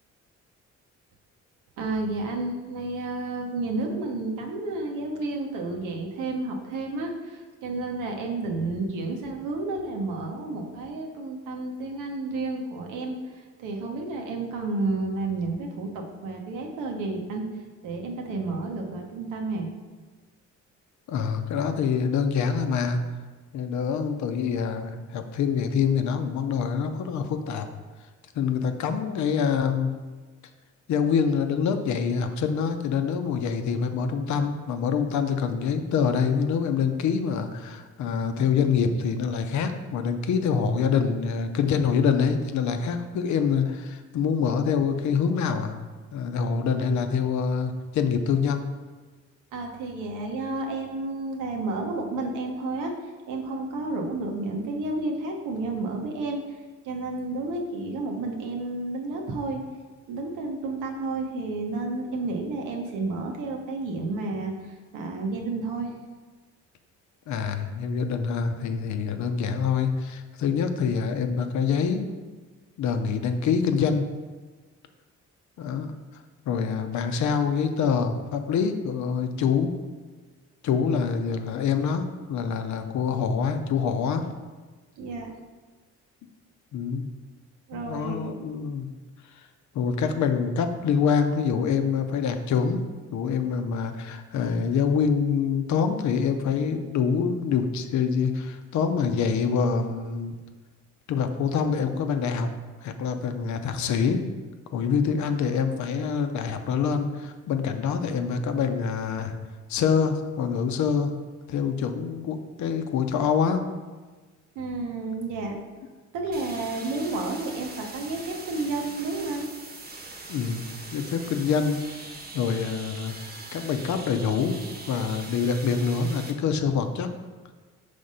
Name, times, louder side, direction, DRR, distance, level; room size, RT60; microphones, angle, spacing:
voice 1, 1.8-17.4 17.8-19.7 49.5-56.6 56.8-59.6 60.1-65.9 85.0-85.3 87.7-88.3 114.5-115.6 116.1-119.5, right 2 dB, 90° right, 1 dB, 1.0 m, -31 dB
voice 2, 21.1-23.0 23.5-27.7 28.3-29.9 30.9-45.8 46.1-48.7 67.3-72.1 72.8-74.1 75.6-75.9 76.5-79.7 80.6-84.3 86.7-87.1 87.7-88.9 89.7-92.9 93.1-100.3 101.1-102.5 102.8-104.2 104.7-109.3 109.7-111.1 111.5-113.6 120.3-121.8 122.3-123.1 123.5-124.6 124.9-127.1, left 6 dB, 70° left, 7 dB, 0.6 m, -25 dB
sound 1, 116.3-126.3, right 3 dB, 30° right, 0.9 m, -42 dB
5.1 x 3.4 x 5.4 m, 1.3 s
cardioid pair, 90°, 30 cm